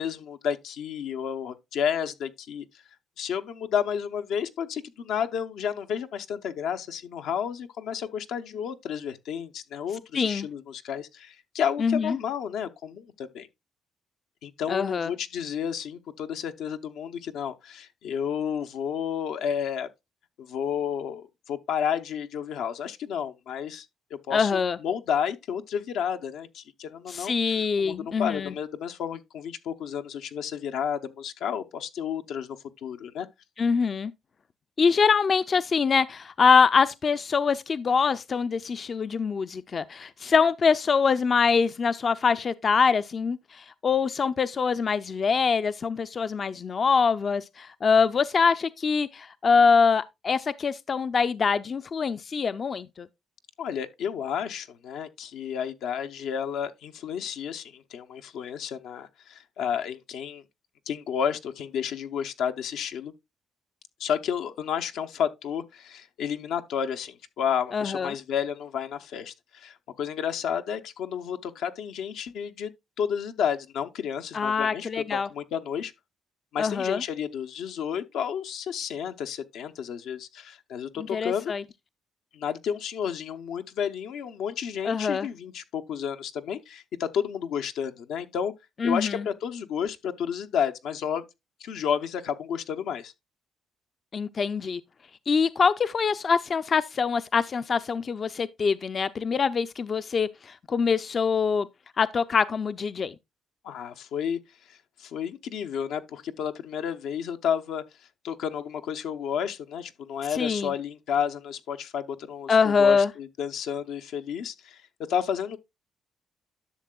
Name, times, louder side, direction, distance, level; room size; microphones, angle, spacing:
voice 1, 0.0-2.7 3.2-13.5 14.4-19.9 20.4-23.9 24.3-27.3 27.8-33.3 53.6-60.4 60.9-63.1 64.0-72.7 73.0-75.9 76.5-81.5 82.3-88.5 88.8-91.2 91.6-93.1 103.6-104.4 104.7-107.8 108.2-114.8 115.1-115.6, left 8 dB, 80° left, 0.7 m, -31 dB
voice 2, 10.1-10.5 11.8-12.2 14.7-15.1 24.3-24.8 27.1-28.5 33.6-34.1 34.8-53.1 67.7-68.1 74.3-75.3 76.6-77.0 81.1-81.6 84.8-85.3 88.8-89.2 94.1-94.8 95.3-101.7 102.0-103.1 110.3-110.7 112.5-113.1, left 5 dB, 45° left, 0.4 m, -24 dB
11.0 x 6.6 x 2.3 m
cardioid pair, 90°, 0 cm